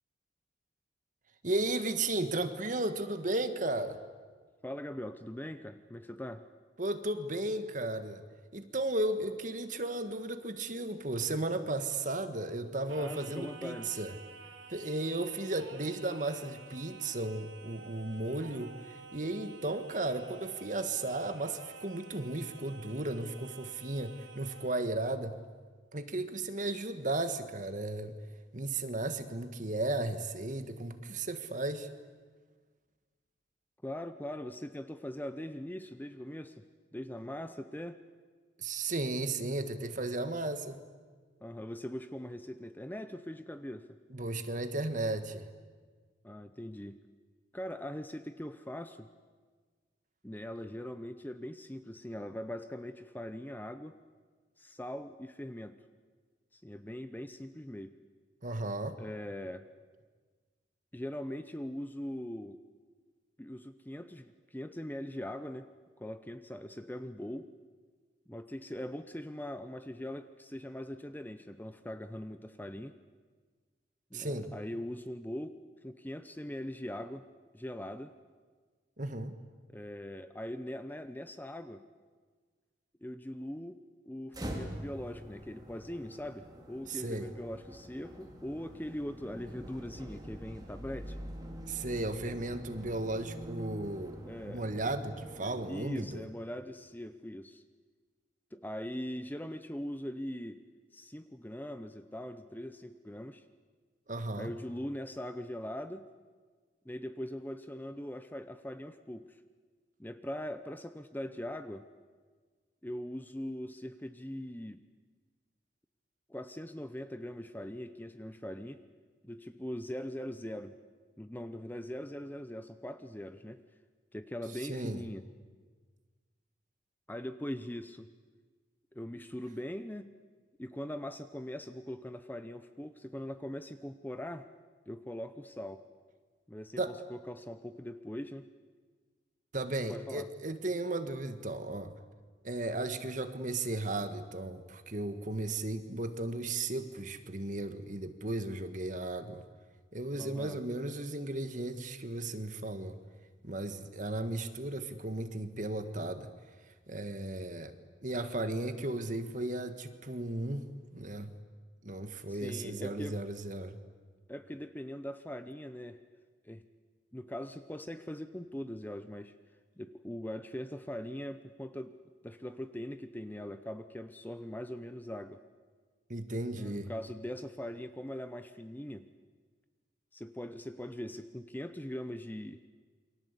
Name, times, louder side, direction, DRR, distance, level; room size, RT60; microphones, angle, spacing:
voice 1, 1.4-4.0 6.8-8.2 8.5-14.1 14.7-25.4 25.9-28.2 28.5-31.9 38.6-40.8 44.1-45.5 58.4-59.0 74.1-74.5 79.0-79.4 86.9-87.3 91.7-94.2 94.4-96.2 104.1-104.5 124.7-125.0 136.8-136.9 139.5-141.9 142.4-149.4 149.9-153.0 153.4-156.3 156.9-157.7 158.0-161.3 161.8-163.8 176.1-176.9, right 2 dB, 40° right, 9 dB, 1.7 m, -35 dB
voice 2, 4.6-6.5 13.0-13.9 33.8-36.7 36.9-38.0 41.4-43.9 46.2-47.0 47.5-49.1 50.2-54.0 54.6-55.8 56.5-58.0 59.0-59.7 60.9-62.6 63.4-65.7 66.0-67.5 68.3-72.9 74.1-75.5 75.8-77.3 77.5-78.1 79.7-81.8 83.0-83.8 84.1-91.2 94.2-94.7 95.7-97.6 98.5-100.6 100.9-103.4 104.3-106.1 106.8-109.4 110.0-111.9 112.8-114.8 116.3-118.8 119.2-120.8 121.2-123.6 124.1-125.2 127.1-128.1 128.9-130.1 130.6-134.5 134.9-135.9 136.5-138.5 139.9-140.3 150.2-150.6 162.3-163.2 164.3-166.0 166.4-166.6 167.1-169.3 169.8-172.0 172.2-175.4 176.5-179.1 180.1-182.6, left 1 dB, 10° left, 10 dB, 0.7 m, -41 dB
Singing, 12.9-25.0, right 4 dB, 75° right, 2.3 m, -51 dB
sound 1, 84.3-96.3, equal, 20° right, 3.2 m, -46 dB
28.5 x 23.5 x 8.3 m, 1.5 s
head